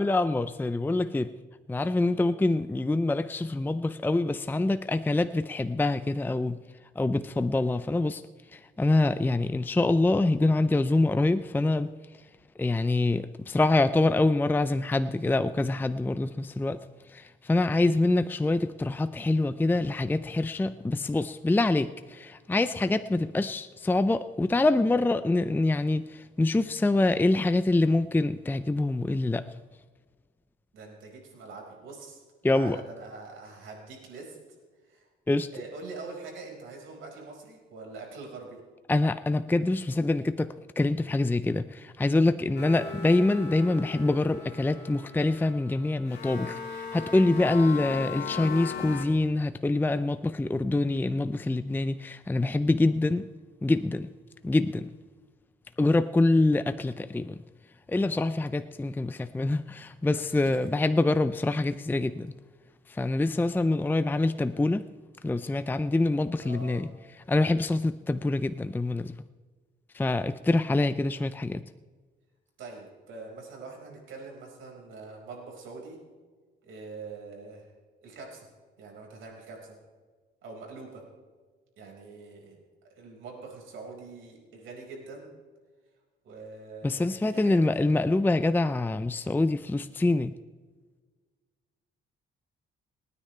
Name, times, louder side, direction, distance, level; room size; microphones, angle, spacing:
voice 1, 0.0-1.3 1.7-12.3 12.6-29.6 32.4-32.8 35.3-35.5 38.9-53.3 53.6-54.1 54.4-54.9 55.8-57.4 57.9-62.3 62.9-64.9 65.2-66.9 67.3-69.2 69.9-71.6 86.8-90.3, left 2 dB, 10° left, 0.5 m, -25 dB
voice 2, 30.7-32.2 32.5-34.4 34.8-35.1 35.5-38.6 60.2-60.7 66.4-66.8 72.6-76.0 76.6-77.7 78.0-78.5 78.8-79.8 80.4-81.0 81.8-82.6 82.9-85.3 86.2-87.6, right 4 dB, 80° right, 5.0 m, -44 dB
sound 1, 42.6-49.1, left 5 dB, 55° left, 2.7 m, -38 dB
27.0 x 9.8 x 3.3 m
cardioid pair, 90°, 20 cm